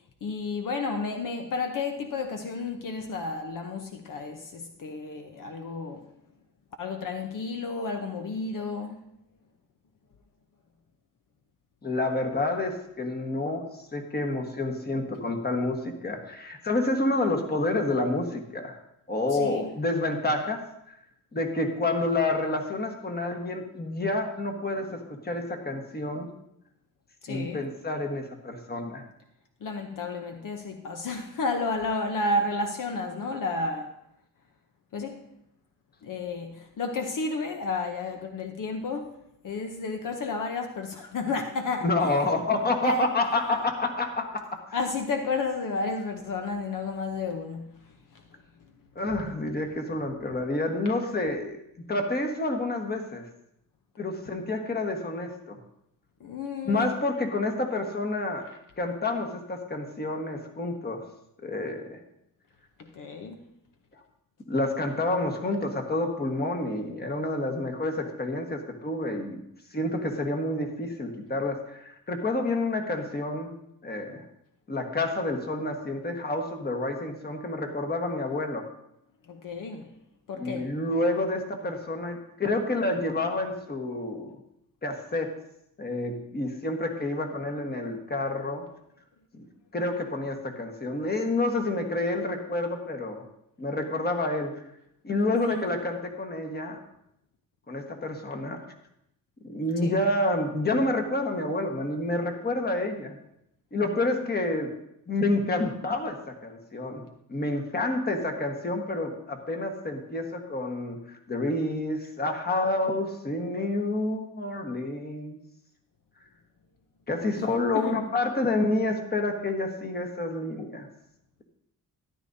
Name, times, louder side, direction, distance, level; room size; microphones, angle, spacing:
voice 1, 0.2-6.1 6.8-9.0 19.3-19.7 27.2-27.7 29.6-34.0 34.9-35.3 36.0-42.2 42.8-43.1 44.7-48.2 50.8-50.9 56.2-56.9 58.5-58.6 62.8-63.4 79.3-79.9 80.3-80.8 95.3-95.7 99.8-99.9 117.4-117.5 117.7-118.1, left 3 dB, 65° left, 0.8 m, -32 dB
voice 2, 11.8-18.8 19.1-20.6 20.9-21.0 21.3-26.3 27.3-29.0 41.8-44.6 48.9-51.6 51.9-53.2 54.0-55.6 56.6-58.4 58.8-61.0 61.4-62.0 64.5-69.4 69.7-73.5 73.8-74.2 74.7-78.6 80.4-84.4 84.8-85.3 85.8-88.7 89.3-89.4 89.7-93.2 93.6-94.5 95.0-96.8 97.7-98.6 99.4-103.2 103.7-104.7 105.1-106.2 106.4-107.0 107.3-115.4 117.1-120.9, left 2 dB, 25° left, 1.4 m, -29 dB
13.0 x 11.0 x 2.7 m
cardioid pair, 120°, 35 cm